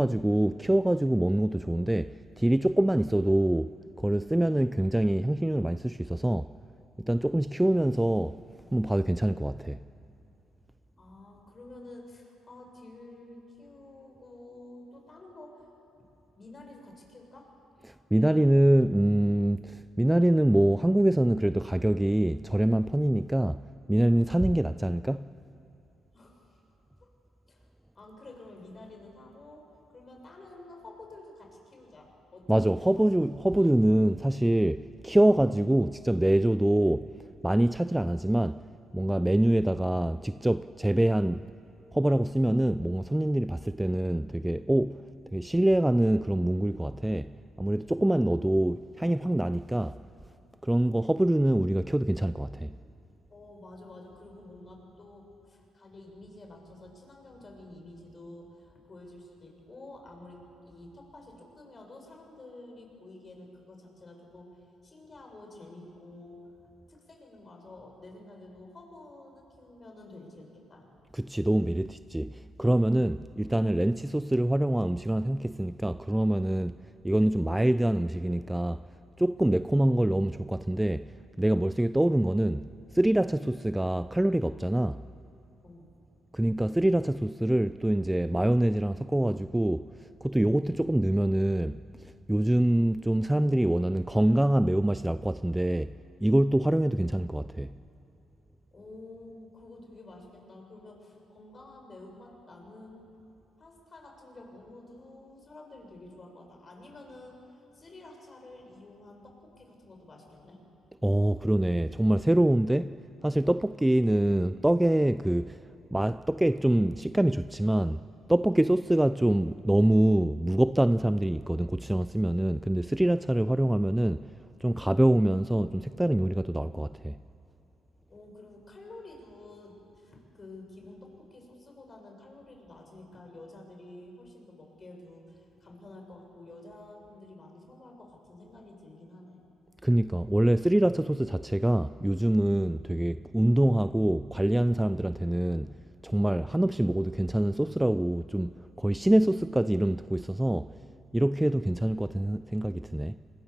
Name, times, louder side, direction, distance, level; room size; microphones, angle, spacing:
voice 1, 0.0-6.5 7.0-8.4 8.7-9.8 17.9-23.6 23.9-25.3 32.5-37.1 37.4-38.6 38.9-41.5 41.9-45.0 45.3-47.3 47.6-50.0 50.6-52.7 71.1-76.8 77.0-78.8 79.2-81.1 81.4-82.7 82.9-85.0 86.3-95.9 96.2-97.7 111.0-113.0 113.2-115.6 115.9-118.0 118.3-124.3 124.6-127.2 139.8-145.7 146.0-148.5 148.8-150.7 151.1-153.2, right 1 dB, 10° right, 0.5 m, -25 dB
voice 2, 11.0-15.7 16.0-16.1 16.4-17.5 26.1-26.6 27.0-27.1 27.5-33.1 33.6-33.7 53.3-66.5 66.9-70.9 85.6-85.9 98.7-103.0 103.6-110.6 128.1-139.4, left 2 dB, 40° left, 7.4 m, -49 dB
27.5 x 21.0 x 7.3 m
hypercardioid pair, 55°, 0 cm